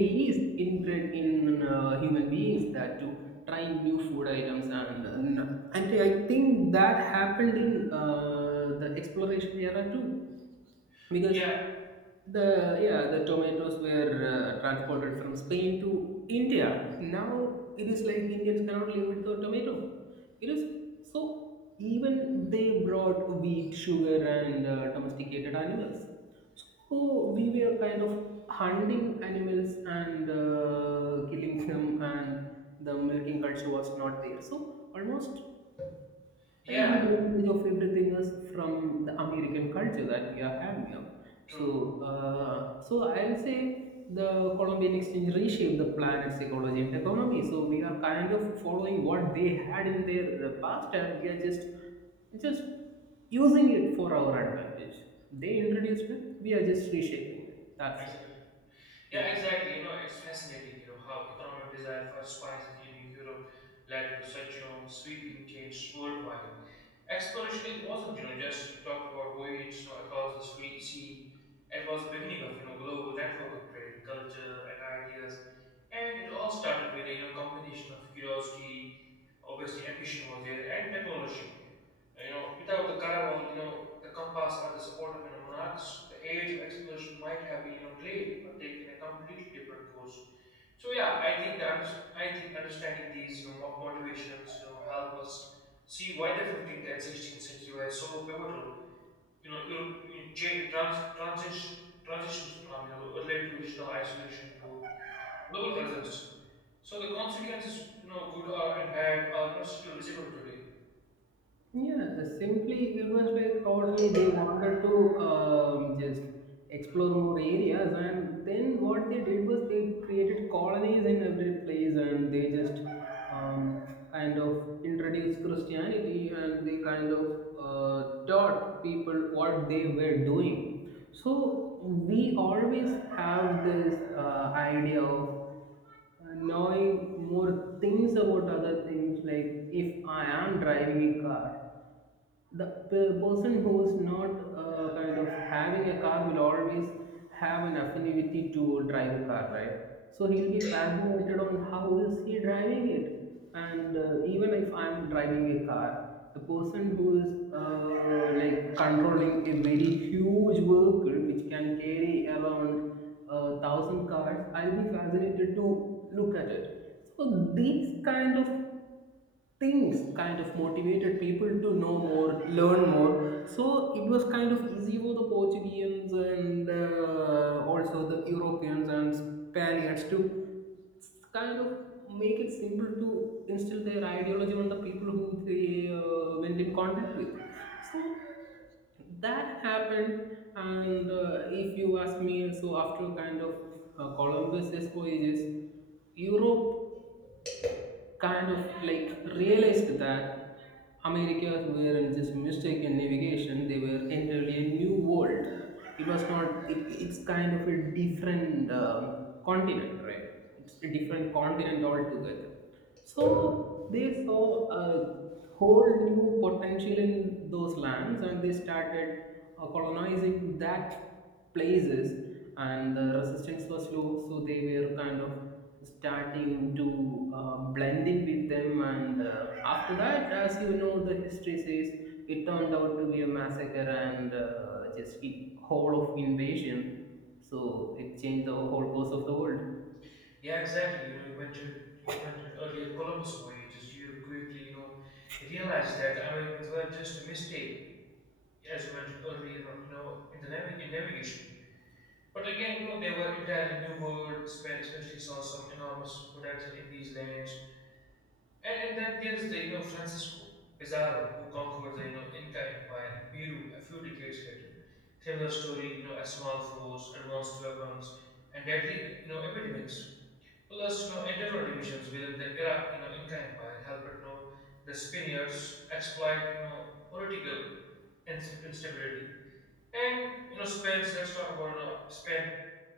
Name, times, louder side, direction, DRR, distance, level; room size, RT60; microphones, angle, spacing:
voice 1, 0.0-3.1 3.5-10.1 11.1-11.4 12.3-19.8 20.4-20.6 21.1-21.3 21.8-25.9 26.9-28.2 28.5-32.4 32.8-34.6 34.9-35.3 36.7-41.1 41.6-42.6 42.9-43.7 44.1-51.6 52.3-52.6 53.3-54.9 55.3-57.5 57.8-58.0 59.1-59.2 94.5-95.0 104.8-105.5 111.7-116.2 116.7-124.5 124.8-127.3 127.6-128.6 128.8-130.6 131.1-135.3 135.9-137.6 137.8-141.5 142.5-146.8 147.3-149.7 150.2-153.0 153.5-155.9 156.5-162.8 163.3-165.8 166.1-166.6 167.2-168.5 169.6-179.2 179.5-180.3 181.3-181.8 182.1-188.6 189.1-190.2 190.6-193.5 194.0-195.4 196.2-196.7 198.2-200.3 200.7-209.1 209.4-210.2 210.8-212.4 213.2-213.5 213.9-215.1 215.5-219.1 219.6-220.8 221.5-222.1 222.6-225.3 226.0-231.9 232.3-236.9 237.5-239.6 242.1-242.2 245.3-245.4, right 2 dB, 85° right, 5 dB, 0.3 m, -30 dB
voice 2, 10.9-11.6 35.8-35.9 36.6-37.0 41.5-41.7 58.0-58.3 58.7-71.2 71.7-75.3 75.9-78.8 79.4-81.4 82.1-95.4 95.9-98.7 99.4-101.7 102.0-104.8 105.2-106.2 106.8-110.6 114.0-114.1 116.8-117.0 150.6-150.8 197.2-197.6 213.2-213.4 240.0-241.8 242.0-247.7 248.6-252.1 252.3-258.0 258.6-260.4 260.8-264.7 265.2-268.2 268.5-270.0 270.4-277.6 278.3-279.3 279.9-282.4, equal, 5° left, -9 dB, 1.1 m, -38 dB
4.6 x 2.5 x 2.2 m, 1.4 s
head